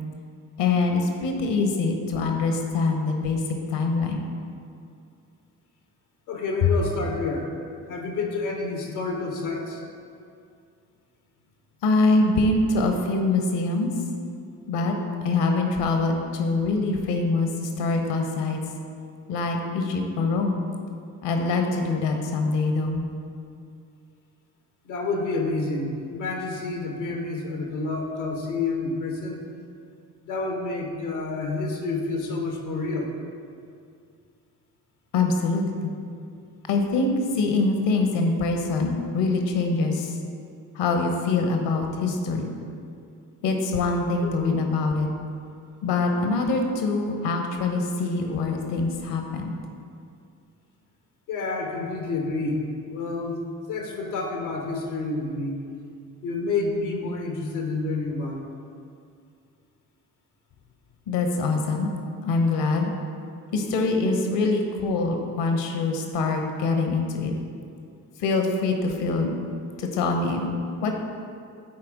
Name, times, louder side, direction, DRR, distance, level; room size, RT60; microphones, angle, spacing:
voice 1, 0.6-4.3 11.8-13.9 14.7-14.9 15.2-18.6 19.3-20.6 21.2-23.0 35.1-35.9 36.7-40.2 40.7-42.5 43.4-45.1 45.8-49.5 61.1-61.9 62.2-62.9 63.5-67.3 68.2-69.3 69.8-70.5 70.8-70.9, left 3 dB, 70° left, 3 dB, 1.0 m, -24 dB
voice 2, 6.3-7.5 7.9-9.8 24.8-29.4 30.2-33.1 44.2-44.3 51.3-52.6 52.9-53.4 53.7-55.6 56.2-58.4, left 3 dB, 85° left, 1 dB, 1.1 m, -29 dB
10.0 x 4.3 x 3.8 m, 2.4 s
hypercardioid pair, 45°, 45 cm